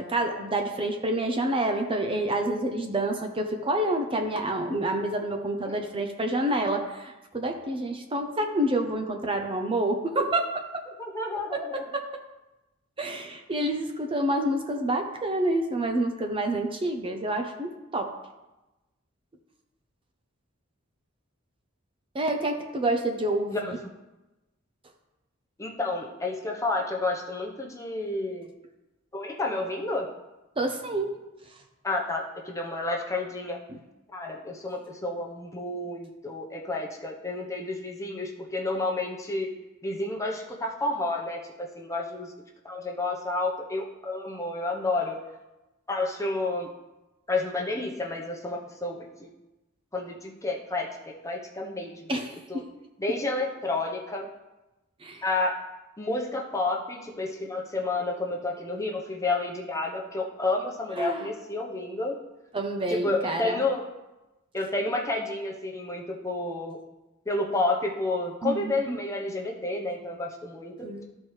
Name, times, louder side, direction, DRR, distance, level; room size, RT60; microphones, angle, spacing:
voice 1, 0.0-10.6 11.5-12.0 13.0-18.1 22.1-23.8 30.6-31.1 33.7-33.8 52.1-52.6 55.0-55.2 61.0-61.3 62.5-63.6 68.4-69.0 70.8-71.0, right 1 dB, 25° right, 4 dB, 0.6 m, -28 dB
voice 2, 11.0-11.8 23.5-23.8 25.6-28.5 29.1-30.1 31.8-33.6 34.1-39.5 39.8-42.3 42.6-45.2 45.9-46.7 47.3-49.3 49.9-52.2 52.5-52.6 53.0-54.3 55.2-55.6 56.0-62.1 62.9-63.8 64.5-66.8 67.3-70.7, left 2 dB, 15° left, 0 dB, 0.9 m, -30 dB
13.0 x 4.5 x 3.2 m, 1.0 s
head